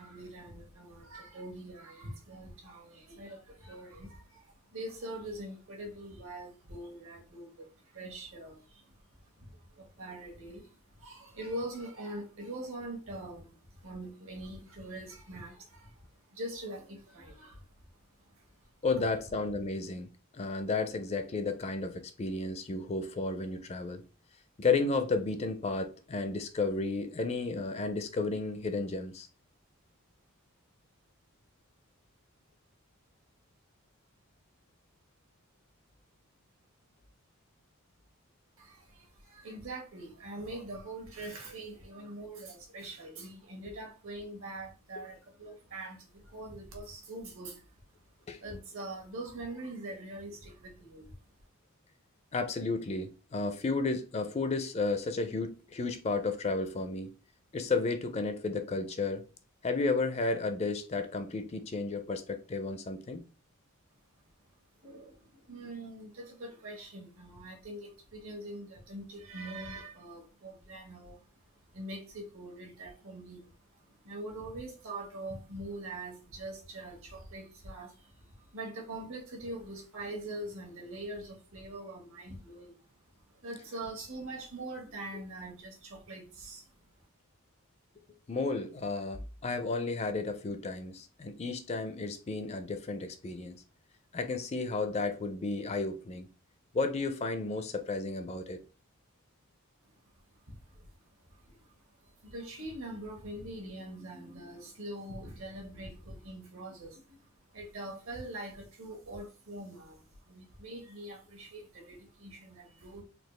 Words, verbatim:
made out of uh, trattoria in small town inside of the Florence. They serve this incredible wild boar ragu with fresh uh, pappardelle. It wasn't on. It was on uh, on many tourist maps. Just a lucky find. Oh, that sounds amazing. Uh, that's exactly the kind of experience you hope for when you travel. Getting off the beaten path and discovery any uh, and discovering hidden gems. Exactly. I made the whole trip feel even more uh, special. We ended up going back there a couple of times because it was so good. It's uh, those memories that really stick with you. Absolutely. Uh, food is uh, food is uh, such a huge huge part of travel for me. It's a way to connect with the culture. Have you ever had a dish that completely changed your perspective on something? Hmm, that's a good question. Uh, I think experiencing the authentic mole uh, poblano in Mexico did that for me. I would always thought of mole as just uh, chocolate sauce, but the complexity of the spices and the layers of flavor were mind blowing. It's uh, so much more than uh, just chocolates. Mole, uh, I have only had it a few times, and each time it's been a different experience. I can see how that would be eye opening. What do you find most surprising about it? The sheer number of ingredients and the slow, deliberate cooking process, it uh, felt like a true art form. Uh, it made me appreciate the dedication that goes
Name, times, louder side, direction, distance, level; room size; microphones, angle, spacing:
voice 1, 0.0-17.7 18.2-18.7 38.6-47.7 48.3-51.1 64.8-82.8 83.3-86.7 99.8-99.9 100.3-100.9 101.2-113.0, right 1 dB, 65° right, 1.4 m, -44 dB
voice 2, 18.8-24.0 24.6-29.3 45.0-45.1 48.3-48.4 52.3-57.1 57.5-59.2 59.6-63.2 88.3-93.6 94.1-96.3 96.7-98.6, left 3 dB, 30° left, 0.4 m, -33 dB
4.1 x 2.4 x 3.2 m
head